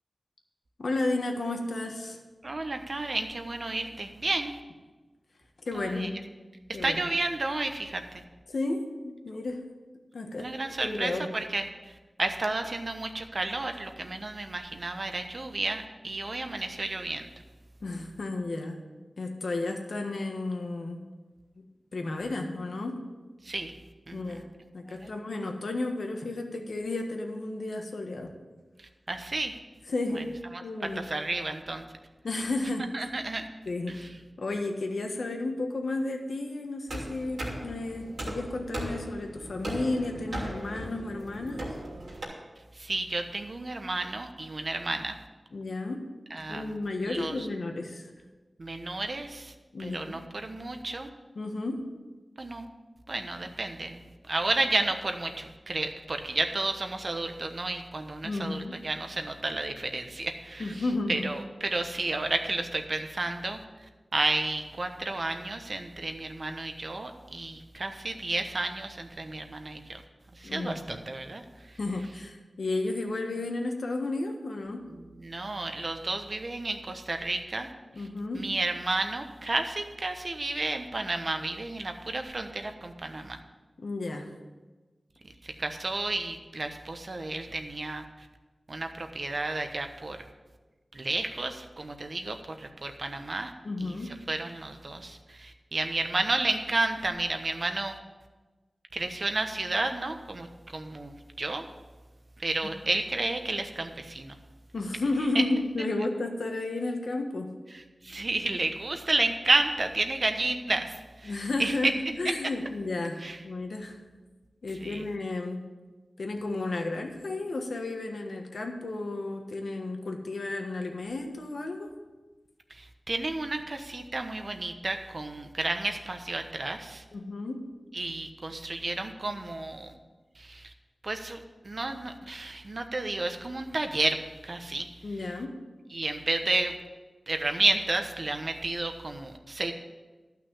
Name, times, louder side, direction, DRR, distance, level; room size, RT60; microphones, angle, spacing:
voice 1, 0.8-2.2 5.6-6.1 6.7-7.0 8.5-9.7 10.1-10.5 10.8-11.3 17.8-18.8 19.2-21.0 21.9-23.0 24.1-28.3 29.9-30.3 30.6-31.0 32.2-32.9 33.6-34.0 34.4-41.8 45.5-46.0 46.5-48.1 49.7-50.2 51.3-51.9 58.2-58.8 60.6-61.2 70.4-70.9 71.8-74.9 77.9-78.5 83.8-84.3 93.6-94.2 104.7-107.5 111.2-114.0 114.6-115.7 116.2-121.9 127.1-127.6 135.0-135.6, left 2 dB, 85° left, 3 dB, 1.4 m, -32 dB
voice 2, 2.4-4.5 5.7-6.1 6.8-8.2 10.4-11.6 12.2-17.3 23.4-23.7 24.1-24.4 25.0-25.1 29.1-29.5 31.0-31.8 32.9-33.5 33.9-34.1 42.8-45.2 46.3-46.7 47.0-47.5 48.6-49.5 49.8-51.1 52.4-52.7 53.1-60.7 61.1-63.6 64.1-70.0 70.4-71.4 75.2-77.7 78.3-83.4 85.6-88.0 88.7-90.2 90.9-93.5 94.3-98.0 98.9-100.5 100.7-101.6 102.4-104.4 105.3-105.4 107.7-111.3 111.6-111.9 113.2-113.4 114.8-115.0 122.8-127.0 127.9-129.9 130.4-130.7 131.0-134.9 135.9-136.7 137.3-139.7, right 2 dB, 60° right, 6 dB, 1.1 m, -31 dB
sound 1, 36.9-42.2, right 1 dB, 90° right, 2.9 m, -38 dB
12.0 x 6.0 x 7.2 m, 1.2 s
wide cardioid pair, 55°, 0 cm